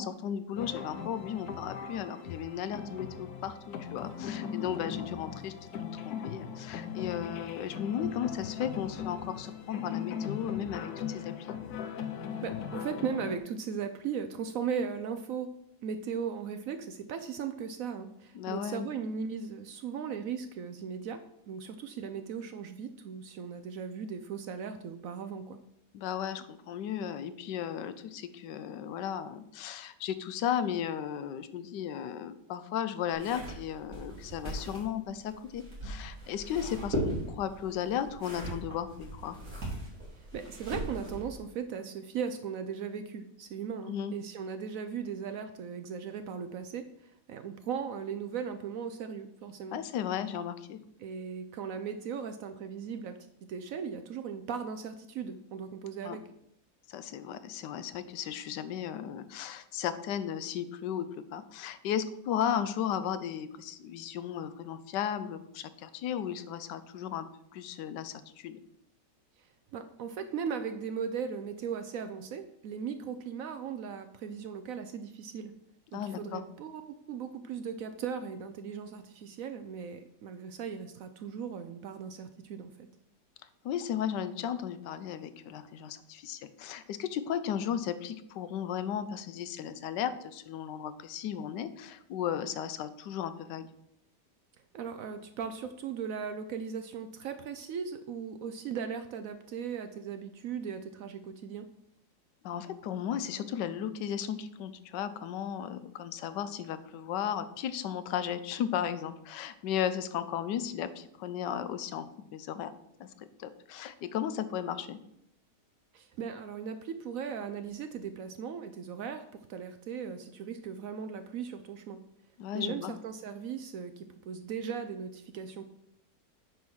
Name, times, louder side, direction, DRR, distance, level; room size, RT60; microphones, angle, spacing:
voice 1, 0.0-5.7 6.2-11.6 18.3-18.9 25.9-39.4 43.9-44.1 49.7-50.8 56.0-56.2 56.9-61.1 61.3-68.6 75.9-76.4 83.6-93.7 102.4-112.7 113.0-115.0 122.4-122.9, left 9 dB, 90° left, 13 dB, 1.3 m, -35 dB
sound 1, 0.6-13.4, left 8 dB, 70° left, 1.1 m, -38 dB
voice 2, 12.4-15.5 15.8-25.6 40.3-46.8 47.3-49.8 51.0-53.2 53.5-56.2 69.7-75.5 75.9-82.9 94.7-101.7 115.9-122.0 122.5-125.6, right 7 dB, 70° right, 9 dB, 0.8 m, -38 dB
sound 2, 33.1-41.4, right 1 dB, 55° right, 3.0 m, -39 dB
9.4 x 3.7 x 6.0 m, 0.76 s
omnidirectional pair, 1.8 m